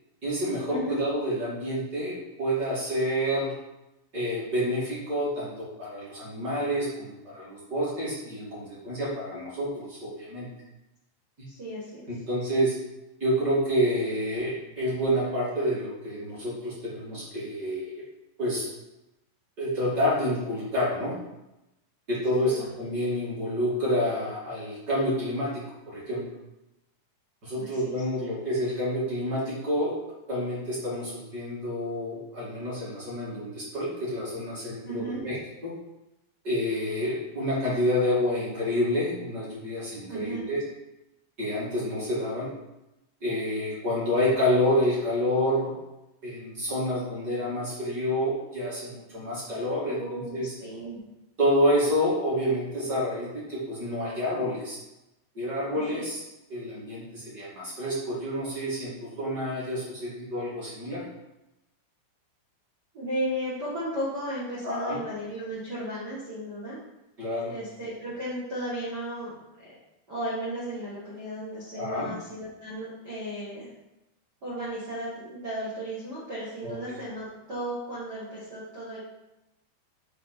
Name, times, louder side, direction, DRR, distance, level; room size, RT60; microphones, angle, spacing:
voice 1, 0.2-3.5 4.1-10.5 11.4-11.5 12.1-12.7 13.2-18.0 18.4-18.6 19.6-21.2 22.1-25.5 25.9-26.2 27.4-29.9 30.3-35.4 35.6-35.7 36.4-40.6 41.4-42.5 43.2-45.7 46.2-50.5 51.4-54.8 55.3-56.2 56.5-61.0 64.6-65.0 67.2-67.5 71.7-72.1 76.6-77.0, equal, 30° right, -8 dB, 2.2 m, -28 dB
voice 2, 11.5-12.0 22.3-22.7 27.5-27.9 34.8-35.2 40.1-40.5 49.6-51.0 55.7-56.0 62.9-66.8 67.5-69.7 70.1-73.7 74.4-79.0, right 1 dB, 85° right, -9 dB, 0.9 m, -35 dB
7.2 x 4.6 x 4.4 m, 0.95 s
omnidirectional pair, 4.7 m